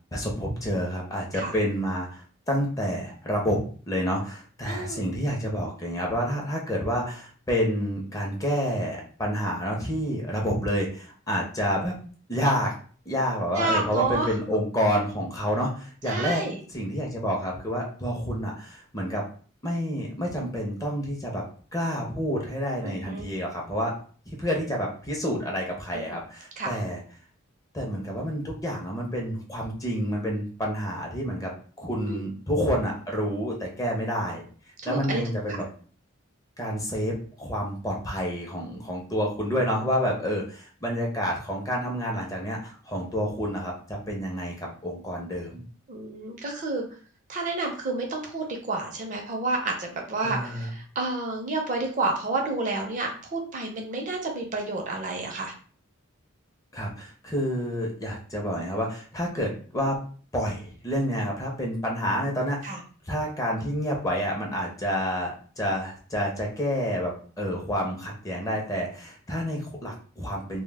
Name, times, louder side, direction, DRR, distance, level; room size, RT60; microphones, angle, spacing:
voice 1, 0.1-3.6 3.9-12.0 12.3-12.7 13.1-16.4 16.7-19.3 19.6-21.4 21.7-23.9 24.3-27.0 27.7-31.5 31.8-34.4 34.8-35.7 36.6-45.6 50.2-50.7 56.7-60.0 60.3-62.8 63.1-70.6, equal, 15° left, -1 dB, 0.5 m, -29 dB
voice 2, 4.7-5.1 13.6-14.3 16.1-16.6 22.8-23.3 25.9-26.0 26.6-26.8 32.1-32.2 34.8-35.2 35.5-35.6 45.9-46.8 47.3-55.5 62.6-62.8, right 3 dB, 35° right, 2 dB, 0.4 m, -30 dB
2.0 x 2.0 x 3.3 m, 0.43 s
head